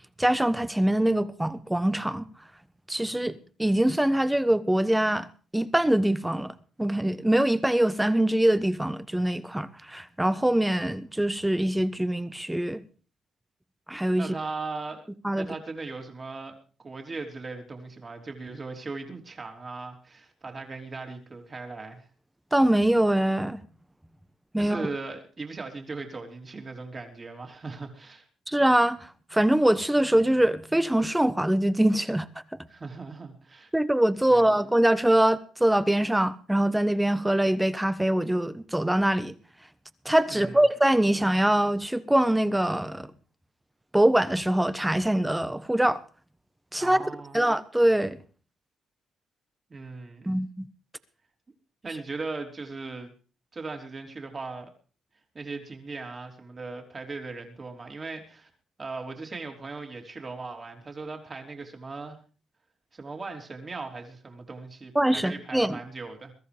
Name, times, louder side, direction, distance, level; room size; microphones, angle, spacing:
voice 1, 0.2-2.3 2.9-5.3 5.5-12.8 13.9-14.3 15.2-15.5 22.5-23.6 24.5-24.8 28.5-32.3 33.7-39.3 40.0-43.1 43.9-46.0 46.7-47.0 47.3-48.2 50.3-50.7 64.9-65.8, right 1 dB, 5° right, 1.1 m, -23 dB
voice 2, 14.2-15.1 15.3-16.6 16.8-22.1 24.6-28.2 32.7-33.7 34.3-34.6 40.3-40.6 46.8-47.4 49.7-50.3 51.8-53.1 53.5-54.7 55.3-58.5 58.8-62.2 62.9-66.3, right 3 dB, 30° right, 3.5 m, -38 dB
22.5 x 14.0 x 3.5 m
cardioid pair, 90°, 0 cm